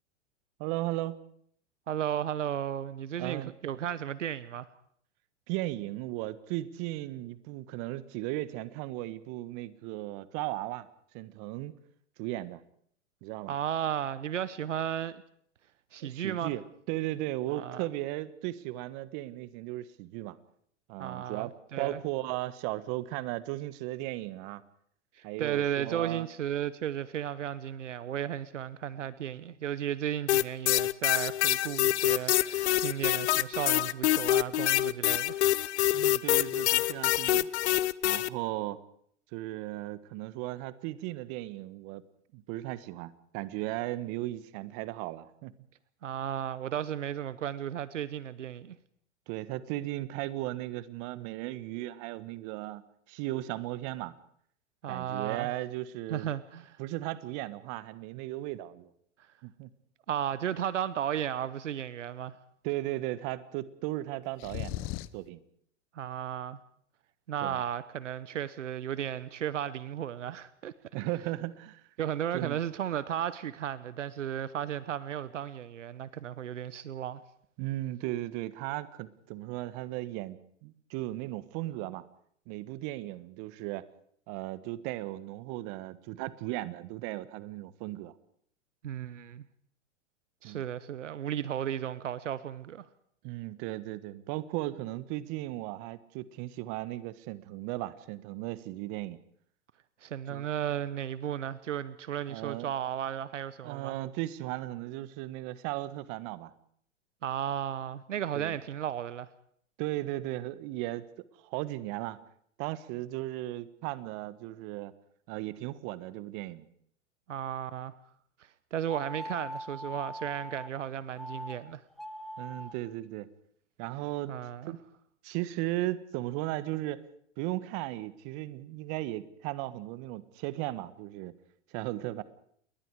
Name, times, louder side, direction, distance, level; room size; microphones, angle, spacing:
voice 1, 0.6-1.2 3.2-3.5 5.5-10.9 11.1-11.7 12.2-12.6 13.2-13.5 16.0-20.4 20.9-24.6 25.2-26.3 35.9-37.5 38.0-38.8 39.3-42.0 42.3-45.5 49.3-52.8 53.1-54.1 54.9-56.3 56.8-58.9 59.4-59.7 62.6-65.4 67.4-67.6 70.9-71.8 72.3-72.6 77.6-82.0 82.5-83.9 84.3-88.1 90.4-90.6 93.2-99.2 100.3-100.5 102.3-102.7 103.6-106.5 108.3-108.5 109.8-111.1 111.4-112.2 112.6-114.9 115.3-116.7 122.4-123.3 123.8-124.4 124.7-124.8 125.2-127.1 127.4-131.3 131.7-132.2, right 16 dB, 45° right, 1.6 m, -36 dB
voice 2, 1.9-4.7 13.5-15.2 15.9-16.6 17.5-17.8 21.0-22.0 25.2-35.4 46.0-48.8 54.8-55.5 56.1-56.8 60.1-62.4 65.9-66.6 67.3-70.7 72.0-77.2 88.8-89.4 90.4-92.8 100.0-103.9 107.2-109.3 117.3-117.9 118.7-121.8 124.3-124.8, right 10 dB, 80° right, 1.1 m, -34 dB
sound 1, 30.3-38.3, left 15 dB, 65° left, 0.9 m, -26 dB
sound 2, 64.4-65.3, left 16 dB, 35° left, 1.1 m, -36 dB
sound 3, 118.9-120.7 121.2-121.6 121.9-122.7, equal, ahead, 1.8 m, -41 dB
29.0 x 22.0 x 4.9 m
hypercardioid pair, 105°, 37 cm